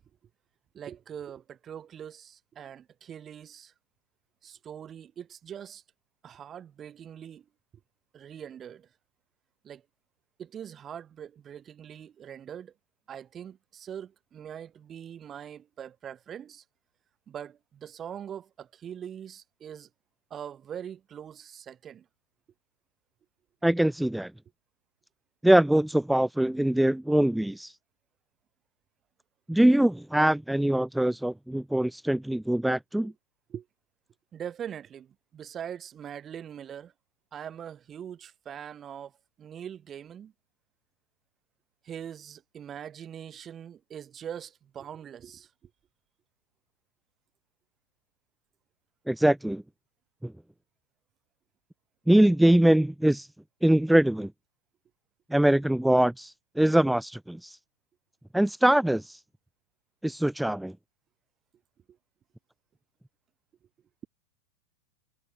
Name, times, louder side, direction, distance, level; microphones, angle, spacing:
voice 1, 0.7-3.7 4.4-5.8 6.2-7.5 8.1-8.9 9.6-9.8 10.4-12.7 13.1-16.6 17.3-19.9 20.3-22.1 33.0-33.1 33.5-33.7 34.3-36.9 37.3-40.3 41.8-45.7 61.9-62.0, right 9 dB, 25° right, 4.5 m, -42 dB
voice 2, 23.6-24.3 25.4-27.8 29.5-33.1 49.1-49.6 50.2-50.3 52.1-53.3 53.6-54.3 55.3-57.6 58.3-59.2 60.0-60.7, right 1 dB, 5° right, 1.4 m, -23 dB
figure-of-eight pair, 90°, 0 cm